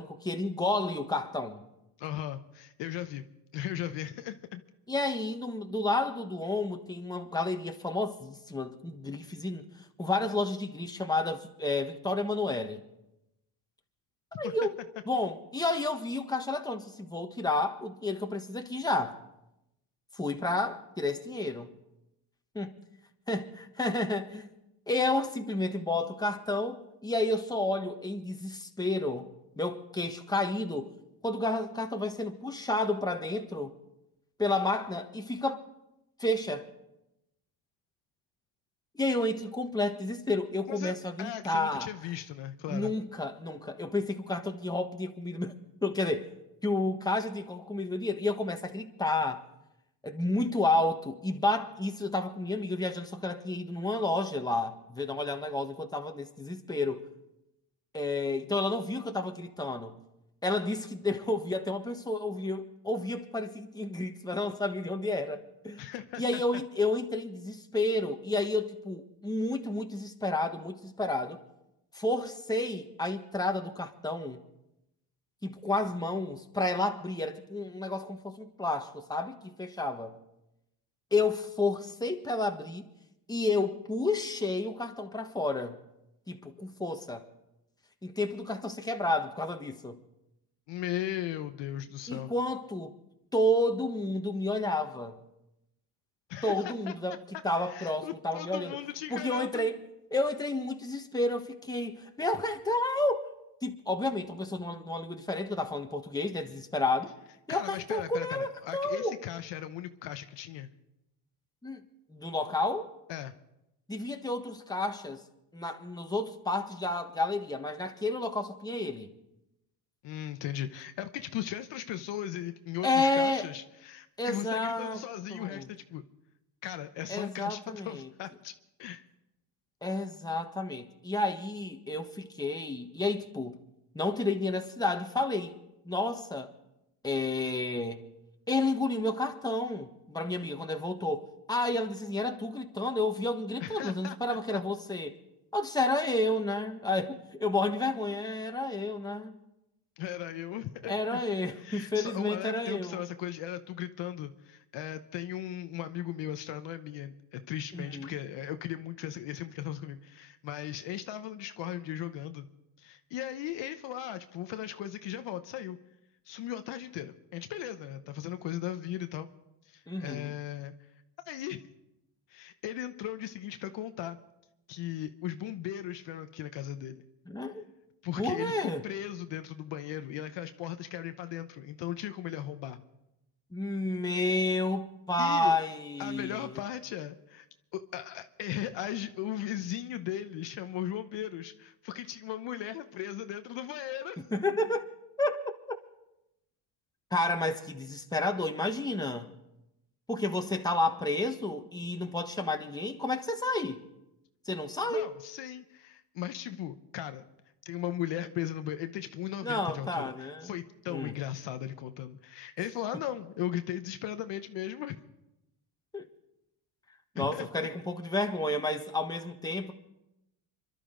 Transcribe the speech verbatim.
que ele engole o cartão. Aham, uhum. Eu já vi. Eu já vi. E aí, no, do lado do Duomo, tem uma galeria famosíssima, com grifes, com várias lojas de grifes, chamada é, Victoria Emanuele. Aí eu, bom, e aí eu vi o caixa eletrônico, assim, vou tirar o dinheiro que eu preciso aqui já. Fui pra tirar esse dinheiro. Eu simplesmente boto o cartão, e aí eu só olho em desespero, meu queixo caído, quando o cartão vai sendo puxado para dentro pela máquina e fica fecha. E aí eu entro em completo desespero. Eu Mas começo é, a gritar. É, que eu nunca tinha visto, né? Claro. Nunca, nunca. Eu pensei que o cartão de roupa tinha comido meu... Quer dizer, que o caixa tinha comido meu dinheiro. E eu começo a gritar muito alto. E bate... isso eu tava com minha amiga viajando, só que ela tinha ido numa loja lá, ver dar uma olhada no negócio enquanto eu tava nesse desespero. É... Então ela não viu que eu tava gritando. Ela disse que eu ouvia até uma pessoa, ouvia, ouvia parecia que tinha gritos, mas ela não sabia de onde era. E aí eu, eu entrei em desespero. E aí eu, tipo, muito, muito desesperado, muito desesperado, forcei a entrada do cartão, tipo, com as mãos, pra ela abrir. Era tipo um negócio como se fosse um plástico, sabe? Que fechava. Eu forcei pra ela abrir e eu puxei o cartão pra fora. Tipo, com força. Em tempo do cartão ser quebrado, por causa disso. Meu Deus do céu. Enquanto todo mundo me olhava. Todo mundo que tava próximo tava todo me olhando. Porque eu entrei, eu entrei em muito desespero. Eu fiquei, meu cartão! Tipo, obviamente, uma pessoa numa, numa língua diferente, que eu tava falando em português, né? Desesperado. Cara, mas pera, pera, pera. Esse caixa era o único caixa que tinha? Do local? É. Devia ter outros caixas na, nos outros partes da galeria, mas naquele local só tinha ele. Hum, entendi. É porque, tipo, se tivesse outras pessoas em outros é... caixas, e você gritando sozinho, o resto é tipo, cara, é só um caixa automático. Exatamente. E aí eu fiquei. E aí, tipo, não tirei dinheiro da cidade e falei, nossa, é... ele engoliu meu cartão pra minha amiga quando ele voltou. Aí ela disse assim, era tu gritando, eu ouvi alguém gritando, mas eu não esperava que era você. Eu disse, era eu, né? Aí eu morro de vergonha, era eu, né? Era eu. Era eu. Infelizmente era eu. Essa coisa de, era tu gritando. É, tem um, um amigo meu, essa história não é minha, é tristemente, uhum. porque eu queria muito essa, essa implicação comigo. Mas a gente tava no Discord um dia jogando. E aí ele falou, ah, tipo, vou fazer as coisas aqui e já volto. Saiu. Sumiu a tarde inteira. A gente, beleza, né? Tá fazendo coisa da vida e tal. Uhum. É... Aí ele entrou no dia seguinte pra contar que os bombeiros vieram aqui na casa dele. Porque Ué? ele ficou preso dentro do banheiro e aquelas portas que abrem pra dentro. Então não tinha como ele arrombar. Meu pai! E a melhor parte é... O, a, a, o vizinho dele chamou os bombeiros porque tinha uma mulher presa dentro do banheiro. Cara, mas que desesperador, imagina. Porque você tá lá preso e não pode chamar ninguém. Como é que você sai? Você não sai? Não, sim. Mas tipo, cara... Tem uma mulher presa no banheiro. Ele tem tipo um e noventa de altura. Tá, né? Foi tão hum. engraçado ele contando. Ele falou, ah não, eu gritei desesperadamente mesmo. Nossa, eu ficaria com um pouco de vergonha, mas ao mesmo tempo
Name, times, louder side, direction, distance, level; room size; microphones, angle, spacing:
voice 1, 0.0-1.6 4.9-9.6 10.0-12.8 14.4-14.7 15.1-19.2 20.1-21.7 22.5-22.8 23.3-24.5 24.9-29.3 29.6-30.9 31.2-33.7 34.4-35.6 36.2-36.7 38.9-41.9 42.7-45.5 45.8-46.3 46.6-49.5 50.0-57.0 57.9-60.0 60.4-65.8 66.2-71.4 71.9-74.4 75.4-80.1 81.1-82.8 83.3-85.8 86.3-87.3 88.0-90.0 92.1-92.9 93.3-95.2 96.4-97.2 97.4-98.8 99.1-99.8 100.1-103.3 103.6-107.1 107.5-109.2 111.6-111.8 112.1-112.9 113.9-115.2 115.5-119.1 122.8-123.5 124.2-125.0 125.3-125.7 127.1-128.1 129.8-133.6 133.9-135.5 135.8-136.5 137.0-138.1 138.5-145.2 145.5-149.3 150.9-153.0 157.7-158.1 169.9-170.3 177.3-177.6 178.2-178.8 183.5-186.5 194.2-194.9 195.2-195.5 197.1-199.3 200.1-203.8 204.4-205.1 209.4-210.5 210.9-211.1 215.9-216.1 217.1-219.7, left 2 dB, 10° left, 1.4 m, -31 dB
voice 2, 2.0-3.2 3.5-4.6 14.4-14.5 40.7-42.9 65.8-66.6 90.7-92.3 96.3-96.9 97.6-99.7 107.5-110.7 113.1-113.3 120.0-126.0 126.6-128.5 128.8-129.0 143.6-144.6 150.0-151.2 151.6-162.5 162.8-165.8 166.3-169.3 169.7-170.7 171.3-171.6 172.3-174.2 174.7-177.0 178.0-182.8 185.2-185.5 186.0-187.5 187.7-194.2 204.9-207.2 207.6-215.0 217.2-217.7, left 12 dB, 65° left, 1.0 m, -37 dB
26.5 x 12.0 x 3.9 m
cardioid pair, 100°, 47 cm